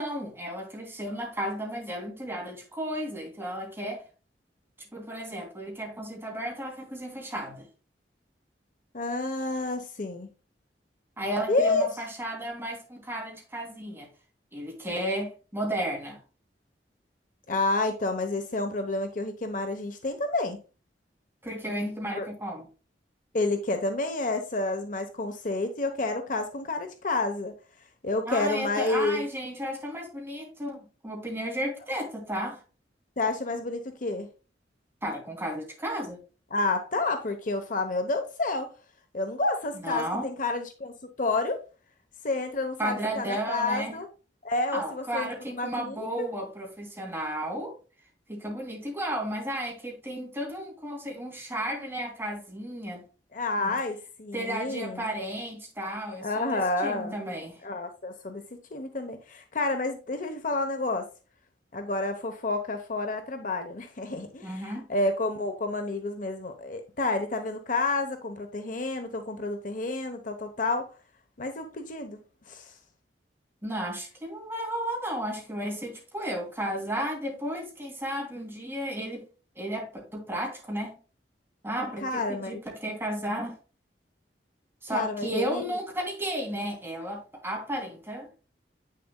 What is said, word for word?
Não, ela cresceu na casa da mãe dela entulhada de coisa. Então ela quer, tipo, por exemplo, ele quer conceito aberto, ela quer cozinha fechada. Ah, sim. Aí ela queria uma fachada mais com cara de casinha. Ele quer moderna. Ah, então, mas esse é um problema que o Riquemar a gente tem também. Porque o Henrique Mário quer como? Ele quer também essas mais conceito e eu quero casa com cara de casa. Eu quero Ai, eu tô- Ai, mais. gente, eu acho que tá mais bonito. Uma opinião de arquiteta, tá? Você acha mais bonito o quê? Cara com casa de casa? Ah, tá, porque eu falo, meu Deus do céu, eu não gosto dessas casas que tem Não. cara de consultório. Você entra, não sabe se tá na Quadradão, né? casa. É, ou se Não, você claro entra que com numa uma clínica. boa profissional fica bonito igual, mas ah, é que tem todo um conceito, um charme, né? A casinha, um Ai, telhadinho sim. aparente e tal. Eu sou desse time Aham. também. Nossa, eu sou desse time também. Cara, mas deixa eu te falar um negócio. Agora, fofoca fora trabalho, né? Uhum. É, como, como amigos mesmo. É, Tá, ele tá vendo casa, comprou terreno, estão comprando terreno, tal, tal, tal. Mas é o pedido. Não, acho que não vai rolar, não. Acho que vai ser tipo eu, casar, depois, quem sabe, um dia ele, ele é do prático, né? Ah, pra que Cara, pedir mas, pra quem casar? Só cara, que mas eu ele. nunca liguei, né? Ela aparenta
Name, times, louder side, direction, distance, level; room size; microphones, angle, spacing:
voice 1, 0.0-4.0 4.9-7.7 11.2-14.1 14.5-16.2 21.4-22.7 28.2-32.6 35.0-36.2 39.8-40.3 42.8-44.0 44.7-47.8 48.3-53.0 53.6-53.8 54.3-57.6 64.4-64.9 73.6-79.3 79.5-81.0 81.6-83.6 84.8-88.4, right 1 dB, 15° right, 2.9 m, -33 dB
voice 2, 8.9-10.3 11.5-11.9 17.5-20.6 22.1-22.3 23.3-27.5 28.0-29.2 33.2-34.3 36.5-38.7 39.1-41.6 42.2-44.1 44.4-46.3 53.3-55.1 56.2-57.2 57.6-58.4 58.7-61.1 61.7-70.9 71.4-72.2 72.5-72.7 82.0-82.6 84.9-85.8, left 2 dB, 50° left, 0.9 m, -29 dB
8.5 x 6.7 x 2.2 m
head